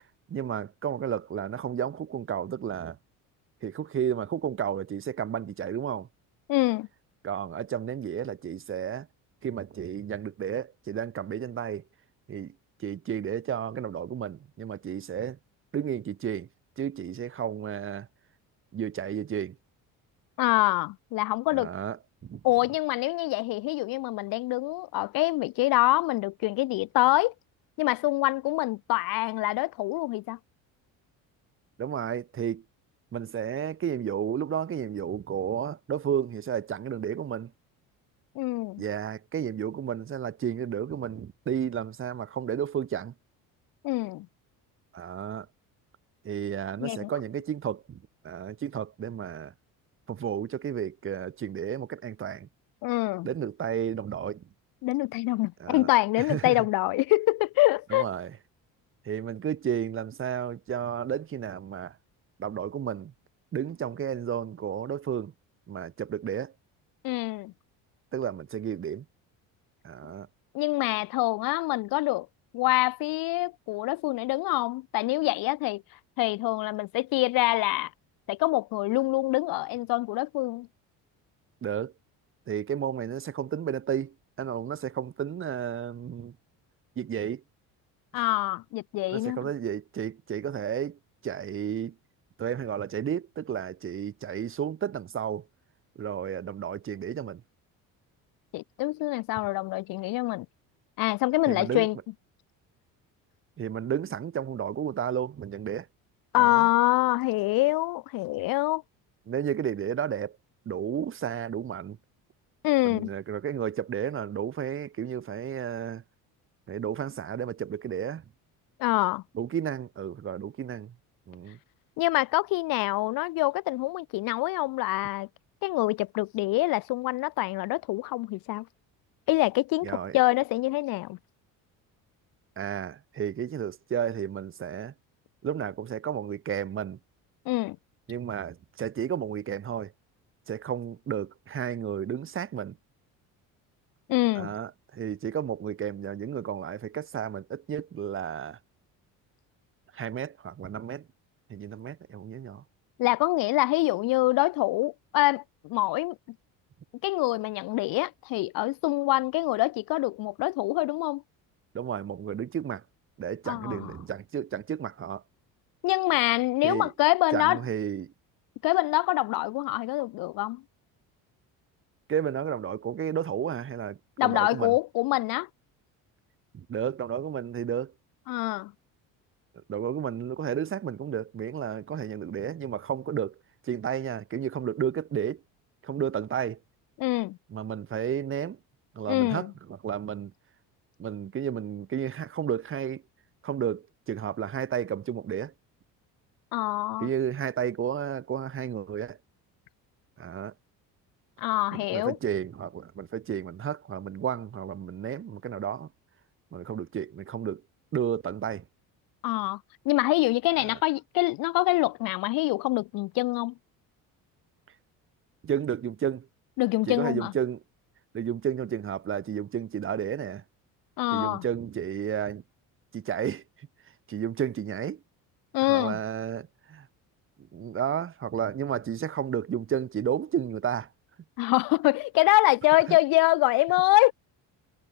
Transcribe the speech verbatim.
Nhưng mà có một cái luật là nó không giống khúc côn cầu, tức là thì khúc khi mà khúc côn cầu là chị sẽ cầm banh chị chạy đúng không? Ừ. Còn ở trong ném dĩa là chị sẽ, khi mà chị nhận được đĩa, chị đang cầm đĩa trên tay thì chị chuyền đĩa cho cái đồng đội của mình, nhưng mà chị sẽ đứng yên chị chuyền, chứ chị sẽ không à, vừa chạy vừa chuyền. À, là không có được. Đó. Ủa nhưng mà nếu như vậy thì ví dụ như mà mình đang đứng ở cái vị trí đó, mình được truyền cái đĩa tới, nhưng mà xung quanh của mình toàn là đối thủ luôn thì sao? Đúng rồi, thì mình sẽ, cái nhiệm vụ lúc đó, cái nhiệm vụ của đối phương thì sẽ là chặn cái đường đĩa của mình, Ừ. và cái nhiệm vụ của mình sẽ là truyền cái đĩa của mình đi làm sao mà không để đối phương chặn. Ừ. Đó. Thì à, nó Nghe sẽ cũng có những cái chiến thuật, à, chiến thuật để mà phục vụ cho cái việc à, truyền đĩa một cách an toàn ừ. đến được tay đồng đội. Đến được tay đồng đội, an Đó. toàn đến được tay đồng đội. Đúng rồi, thì mình cứ truyền làm sao cho đến khi nào mà đồng đội của mình đứng trong cái end zone của đối phương mà chụp được đĩa, Ừ. tức là mình sẽ ghi được điểm. Đó. Nhưng mà thường á mình có được qua phía của đối phương để đứng không? Tại nếu vậy á thì thì thường là mình sẽ chia ra là sẽ có một người luôn luôn đứng ở end zone của đối phương. Được, thì cái môn này nó sẽ không tính penalty, anh Hùng, nó sẽ không tính uh, việt vị, À, dịch nó vậy nữa. sẽ không tính gì, chị chị có thể chạy, tụi em hay gọi là chạy deep, tức là chị chạy xuống tích đằng sau rồi à, đồng đội truyền đĩa cho mình. Chị đứng xuống đằng sau rồi đồng đội chuyển điểm cho mình. À xong cái mình thì lại mình đứng truyền. thì mình đứng sẵn trong khung đội của người ta luôn, mình nhận đĩa. Ờ, Đó. hiểu, hiểu. Nếu như cái địa đĩa đó đẹp, đủ xa đủ mạnh, mình Ừ. à, rồi cái người chụp đĩa là đủ, phải kiểu như phải à, phải đủ phản xạ để mà chụp được cái đĩa, Ờ. đủ kỹ năng, ừ phải gọi là đủ kỹ năng. Ừ. Nhưng mà có khi nào nó vô cái tình huống mà chị nói không, là cái người chụp được đĩa là xung quanh nó toàn là đối thủ không thì sao? Ý là cái chiến thuật Rồi, chơi nó sẽ như thế nào? à thì cái chiến lược chơi thì mình sẽ lúc nào cũng sẽ có một người kèm mình, Ừ. nhưng mà sẽ chỉ có một người kèm thôi, sẽ không được hai người đứng sát mình. Ừ. Đó. Thì chỉ có một người kèm và những người còn lại phải cách xa mình ít nhất là hai mét hoặc là năm mét, thì như năm mét em không nhớ nhỏ. Là có nghĩa là ví dụ như đối thủ à, mỗi cái người mà nhận đĩa thì ở xung quanh cái người đó chỉ có được một đối thủ thôi đúng không? Đúng rồi, một người đứng trước mặt để Ờ. chặn cái đường, chặn trước chặn trước mặt họ. Nhưng mà nếu mà Thì kế bên đó, chặn thì kế bên đó có đồng đội của họ thì có được được không? cái bên đó cái đồng đội của cái đối thủ à hay là Đồng đồng đội đội của mình? của của mình á. Được, đồng đội của mình thì được, Ờ. đội của mình có thể đứng sát mình cũng được, miễn là có thể nhận được đĩa, nhưng mà không có được chuyền tay nha, kiểu như không được đưa cái đĩa, không đưa tận tay, Ừ. mà mình phải ném hoặc là mình hất, Ừ. hoặc là mình mình kiểu như mình kiểu như ha- không được hai, không được trường hợp là hai tay cầm chung một đĩa, Ờ. kiểu như hai tay của của hai người á. Đó. Ờ, Mình phải hiểu. chuyền, hoặc là mình phải chuyền, mình hất, hoặc là mình quăng, hoặc là mình ném một cái nào đó, mình không được chuyền, mình không được đưa tận tay. Ờ, nhưng mà ví dụ như cái này nó Đó. có cái nó có cái luật nào mà ví dụ không được dùng chân không? Chân được dùng chân, Được dùng chị chân có thể luôn dùng hả? chân, được dùng chân trong trường hợp là chị dùng chân chị đỡ đĩa nè, chị dùng Ờ. chân chị à, chị chạy, chị dùng chân chị nhảy, hoặc Ừ. là đó, hoặc là, nhưng mà chị sẽ không được dùng chân chị đốn chân người ta. Cái đó là chơi chơi dơ rồi em ơi.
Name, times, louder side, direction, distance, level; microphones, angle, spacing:
voice 1, 0.3-3.0 3.6-6.1 7.2-9.1 9.4-11.8 12.3-12.5 12.8-15.4 15.7-16.5 16.8-18.1 18.7-19.6 21.5-22.0 22.2-22.4 31.8-32.6 33.1-37.5 38.8-43.1 44.9-45.5 46.2-49.5 50.1-52.5 53.2-54.5 55.6-55.9 56.2-56.7 57.9-58.3 59.0-62.0 62.4-63.1 63.5-65.3 65.7-66.5 68.1-69.0 69.8-70.3 81.6-81.9 82.5-86.3 87.0-87.4 89.1-92.0 92.4-95.5 95.9-97.4 101.5-101.9 103.6-105.9 106.3-106.7 109.3-110.4 110.6-112.0 112.8-116.0 116.7-118.2 119.3-120.9 121.3-121.6 129.8-130.2 132.6-134.9 135.4-137.0 138.1-139.9 140.5-142.8 144.3-148.6 149.9-151.1 151.5-152.6 161.7-162.8 163.2-165.2 166.6-166.9 167.3-168.1 172.1-174.7 176.5-177.9 179.5-183.3 183.6-185.4 185.8-186.6 187.5-188.6 188.9-190.3 191.0-193.0 193.4-195.5 197.0-199.2 200.2-200.5 201.7-205.9 206.5-207.6 207.9-208.6 210.6-210.7 215.4-216.3 216.9-217.6 218.1-220.4 221.1-222.4 222.9-223.7 224.1-225.0 225.6-226.9 227.5-230.9 232.9-233.0, right 9 dB, 35° right, 5.0 m, -32 dB
voice 2, 6.5-6.9 20.4-21.7 22.4-27.3 27.8-30.4 38.4-38.8 43.8-44.3 46.8-47.1 52.8-53.3 54.8-58.1 67.0-67.5 70.5-72.3 72.5-75.8 76.2-77.9 78.3-80.7 88.1-89.5 98.5-100.5 101.0-102.0 106.3-108.8 112.6-113.1 118.8-119.2 122.0-125.3 125.6-128.7 129.3-131.2 137.5-137.8 144.1-144.5 153.0-156.2 157.0-161.2 163.5-163.9 165.8-167.6 168.6-170.6 174.2-175.5 178.3-178.7 187.0-187.4 189.1-189.5 196.5-197.1 201.4-202.2 209.2-209.6 209.9-213.5 216.6-217.3 221.0-221.4 225.5-226.0 231.4-234.1, left 20 dB, 70° left, 1.8 m, -25 dB
cardioid pair, 155°, 36 cm